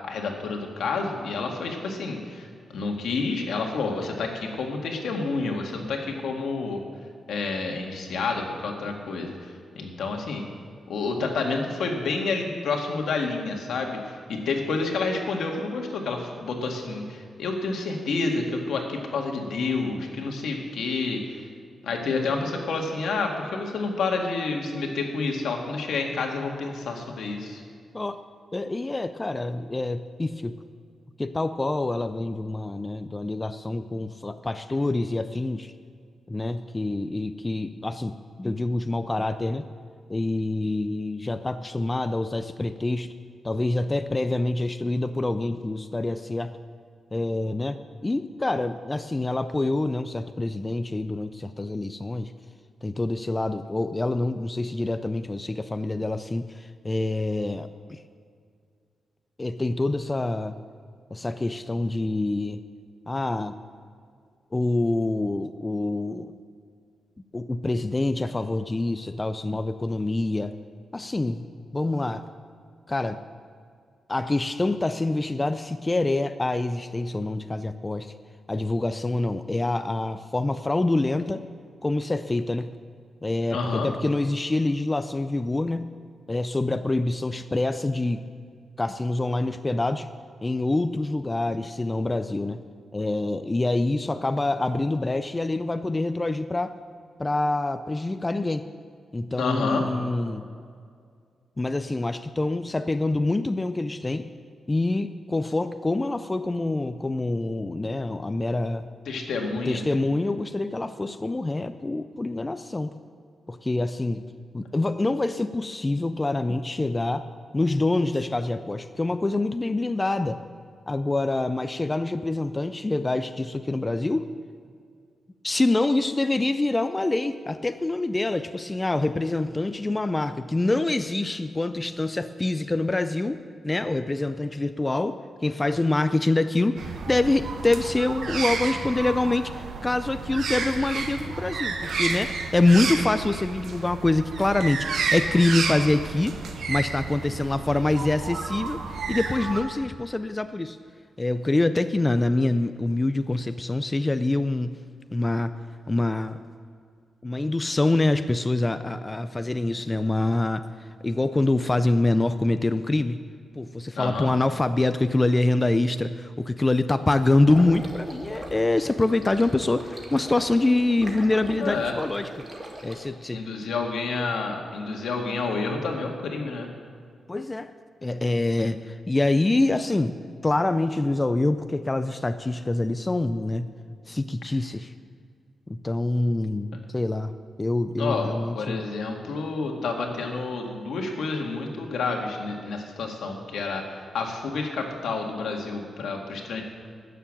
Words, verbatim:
a redatora do caso, e ela foi tipo assim, não quis, ela falou, você tá aqui como testemunha, você não tá aqui como é, indiciado ou qualquer outra coisa. Então assim, o, o tratamento foi bem ali próximo da linha, sabe? E teve coisas que ela respondeu que não gostou, que ela botou assim, eu tenho certeza que eu tô aqui por causa de Deus, que não sei o quê. Aí teve até uma pessoa que falou assim, ah, por que você não para de se meter com isso? Ela, quando eu chegar em casa eu vou pensar sobre isso. Oh, é, e é, cara, é pífio, porque tal qual ela vem de uma, né, de uma ligação com pastores e afins, né, que, e, que, assim, eu digo os mau caráter, né, e já está acostumada a usar esse pretexto, talvez até previamente instruída por alguém que isso daria certo, é, né, e, cara, assim, ela apoiou, né, um certo presidente aí durante certas eleições, tem todo esse lado, ou ela não, não sei se diretamente, mas eu sei que a família dela, sim, é, é, tem toda essa, essa questão de, ah, o, o, o presidente é a favor disso e tal, isso move a economia, assim, vamos lá, cara, a questão que está sendo investigada sequer é a existência ou não de casa de aposta, a divulgação ou não, é a, a forma fraudulenta como isso é feito, né? É, uhum. Até porque não existia legislação em vigor, né? É, sobre a proibição expressa de cassinos online hospedados em outros lugares, se não Brasil, né? É, e aí isso acaba abrindo brecha e a lei não vai poder retroagir para prejudicar ninguém. Então, uhum. mas assim, eu acho que estão se apegando muito bem ao que eles têm e conforme como ela foi como, como né, a mera testemunha. testemunha, eu gostaria que ela fosse como ré por, por enganação. Porque, assim, não vai ser possível claramente chegar nos donos das casas de apostas, porque é uma coisa muito bem blindada. Agora, mas chegar nos representantes legais disso aqui no Brasil, senão isso deveria virar uma lei, até com o nome dela, tipo assim, ah, o representante de uma marca que não existe enquanto instância física no Brasil, né, o representante virtual, quem faz o marketing daquilo, deve, deve ser o, o alvo a responder legalmente, caso aquilo quebre alguma lei dentro do Brasil, porque, né, é muito fácil você vir divulgar uma coisa que claramente é crime fazer aqui, mas está acontecendo lá fora, mas é acessível, e depois não se responsabilizar por isso. É, eu creio até que na, na minha humilde concepção seja ali um, uma, uma, uma indução, né, às pessoas a, a, a fazerem isso, né, uma, igual quando fazem um menor cometer um crime, pô, você fala para um analfabeto que aquilo ali é renda extra, ou que aquilo ali tá pagando muito, para mim é, é se aproveitar de uma pessoa, uma situação de vulnerabilidade é. psicológica. É, se, se... Induzir, alguém a, induzir alguém ao erro também é um crime, né? Pois é. É, é. E aí, assim, claramente induz ao erro, porque aquelas estatísticas ali são, né, fictícias. Então, sei lá, eu... eu oh, realmente... Por exemplo, tava tendo duas coisas muito graves nessa situação, que era a fuga de capital do Brasil para o estrangeiro,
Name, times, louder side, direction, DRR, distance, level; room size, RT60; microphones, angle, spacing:
voice 1, 0.1-2.5 2.7-6.8 7.3-10.4 10.9-21.4 21.8-27.6 83.5-83.9 99.4-99.8 109.1-109.8 164.0-164.3 171.5-171.9 173.3-176.7 188.0-188.3 188.6-196.6, left 4 dB, 85° left, 2 dB, 1.8 m, -29 dB
voice 2, 28.5-30.6 31.2-35.7 36.3-39.7 40.1-43.1 43.4-46.6 47.1-52.3 52.8-58.0 59.4-60.6 61.1-62.6 63.1-63.6 64.5-66.3 67.3-70.6 70.9-71.5 71.7-72.2 72.9-73.2 74.1-78.1 78.5-81.5 81.8-82.7 83.2-85.9 86.3-88.2 88.8-90.1 90.4-92.6 92.9-96.7 97.2-98.7 99.1-100.5 101.6-104.3 104.7-108.9 109.7-112.9 113.5-114.2 114.5-120.4 120.9-124.3 125.4-146.4 146.7-150.8 151.2-154.7 155.1-155.5 155.9-156.4 157.2-163.2 163.5-172.3 172.8-173.7 177.3-177.7 178.0-183.7 184.1-184.9 185.7-187.3 187.6-188.9, left 2 dB, 15° left, 10 dB, 0.4 m, -26 dB
sound 1, 136.8-149.6, right 4 dB, 65° right, 1.1 m, -31 dB
sound 2, 167.5-173.0, right 1 dB, 20° right, 1.7 m, -40 dB
12.5 x 7.0 x 8.7 m, 2.2 s
wide cardioid pair, 150°, 0 cm